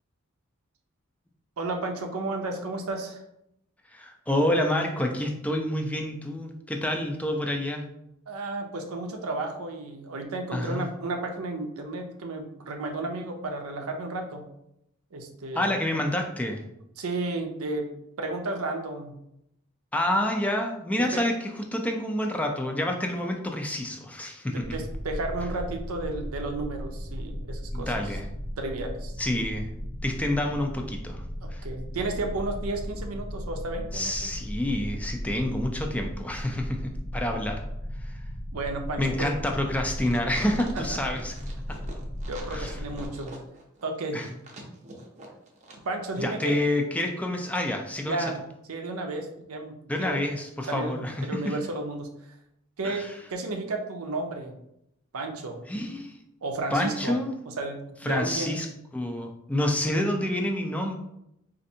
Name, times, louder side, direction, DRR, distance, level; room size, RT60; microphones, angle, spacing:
voice 1, 1.6-3.2 8.3-14.4 15.1-15.7 17.0-17.9 18.2-19.1 21.1-21.2 24.5-28.0 28.6-29.1 31.4-34.3 38.5-39.3 40.7-41.0 42.3-43.4 43.8-44.2 45.8-46.5 48.0-48.4 48.7-50.2 50.6-52.1 52.8-54.5 55.1-55.6 56.4-57.2 57.6-58.6, right 2 dB, 90° right, 4 dB, 0.6 m, -33 dB
voice 2, 3.9-7.8 10.5-10.9 15.5-16.6 19.9-24.7 27.7-28.3 29.2-31.2 31.5-31.7 33.9-37.6 38.0-38.2 39.0-41.8 42.5-42.8 44.1-44.3 46.2-48.3 49.9-51.5 52.8-53.1 55.7-56.1 56.7-57.3 58.0-58.7 58.9-61.0, left 1 dB, 5° left, 3 dB, 0.3 m, -28 dB
sound 1, 24.6-43.1, equal, 60° left, 0.7 m, -36 dB
sound 2, 40.0-45.9 46.1-46.2, right 2 dB, 35° right, 0.6 m, -45 dB
4.1 x 2.5 x 2.7 m, 0.81 s
head